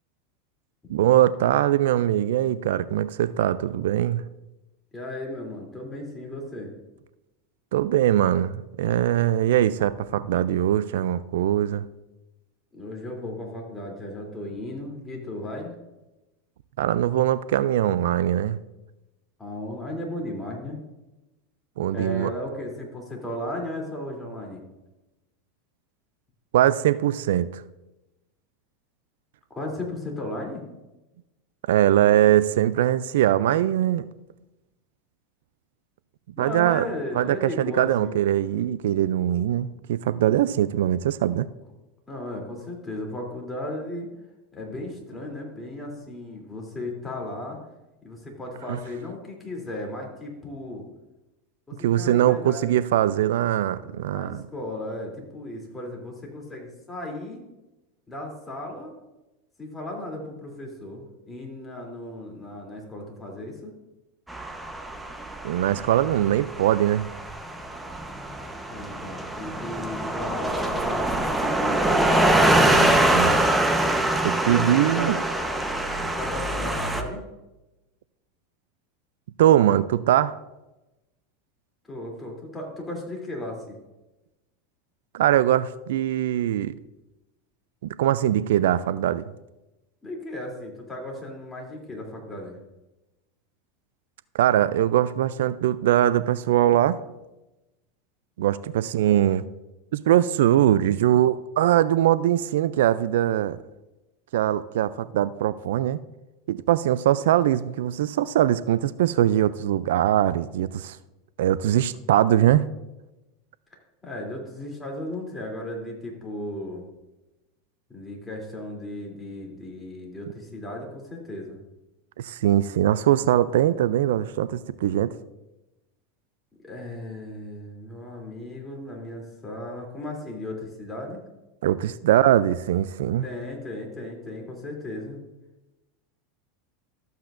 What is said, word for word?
Boa tarde, meu amigo. E aí, cara, como é que você tá? Tudo bem? E aí, meu mano? Tô bem sim, e você? Tô bem, mano. É, E aí, você vai pra faculdade hoje? Tem alguma coisa? Hoje eu vou pra faculdade, já já tô indo. E tu vai? Cara, não vou não porque a minha é online, né? A online é bom demais, né? Bom É, ela é o demais. quê? cem por cento online ou é só hoje online? Quase cem por cento. Quase cem por cento online? É, Ela é sempre presencial, mas né, vai Não, dar, vai dar é, é de questão de boa cada um, assim. querer ir, querer não ir, né? Que faculdade é assim ultimamente, você sabe, né? Não, é, com certeza. Faculdade é bem estranho, né? Bem assim, você tá lá e você pode fazer não o que quiser, mas tipo, O que você tem a você não liberdade conseguia fazer na, na na... escola. É tipo isso. Por exemplo, você consegue sair da sala sem falar nada pro professor. E na, no- na, na escola tu fazer isso? Na escola não, nem pode, né? Então, e tu tem que pedir permissão pra sair? Tem que pedir. Tu tá fazendo faculdade? Tô, mano, tu tá? Tu, tu, tu, tá- tu gosta de que lá, assim? Cara, eu gosto de. de- Como assim, de quê? Da faculdade? De que, assim? Tu tá gostando mais de que da faculdade? Cara, eu gosto bastante do, da, do pessoal lá. Gosto, tipo assim, dos professores, do, ah, do modo de ensino que a vida, que a, que a faculdade propõe, né? E, tipo assim, o socialismo, que você socializa com muitas pessoas de outros lugares, de outros, é, outros estados, né? É, de outros estados eu não sei. Agora de tipo. De questão de, de, de, de outra cidade, com certeza. Sim, sim. Na sua sala tem também bastante esse tipo de gente. É, meu amigo, na minha sala. Como assim? De outra cidade? É outra cidade, sim, sim. Tem, tem, tem, tem, com certeza.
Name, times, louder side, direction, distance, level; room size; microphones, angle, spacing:
voice 1, 0.9-4.2 7.7-11.8 16.8-18.6 21.8-22.3 26.5-27.6 31.7-34.1 36.4-36.9 37.2-41.5 48.7-48.8 51.8-54.4 65.4-67.1 72.7-73.4 74.2-75.2 79.4-80.4 85.1-86.7 88.0-89.3 94.3-97.0 98.4-99.4 99.9-103.6 104.3-106.0 106.5-111.0 111.4-112.6 122.2-125.1 131.6-133.2, right 12 dB, 80° right, 0.3 m, -22 dB
voice 2, 4.9-6.7 12.7-15.7 19.4-20.8 21.9-24.6 29.5-30.6 36.4-38.2 42.1-44.1 44.5-47.6 48.0-50.8 51.7-52.7 53.8-57.4 58.1-58.9 59.6-63.7 68.7-71.9 74.4-75.2 76.1-77.2 81.9-83.8 90.0-92.6 114.0-116.8 117.9-121.6 126.6-131.2 133.2-135.2, left 1 dB, 15° left, 3.0 m, -35 dB
sound 1, 64.3-77.0, right 1 dB, 10° right, 1.0 m, -24 dB
13.5 x 8.0 x 2.5 m
hypercardioid pair, 105°, 0 cm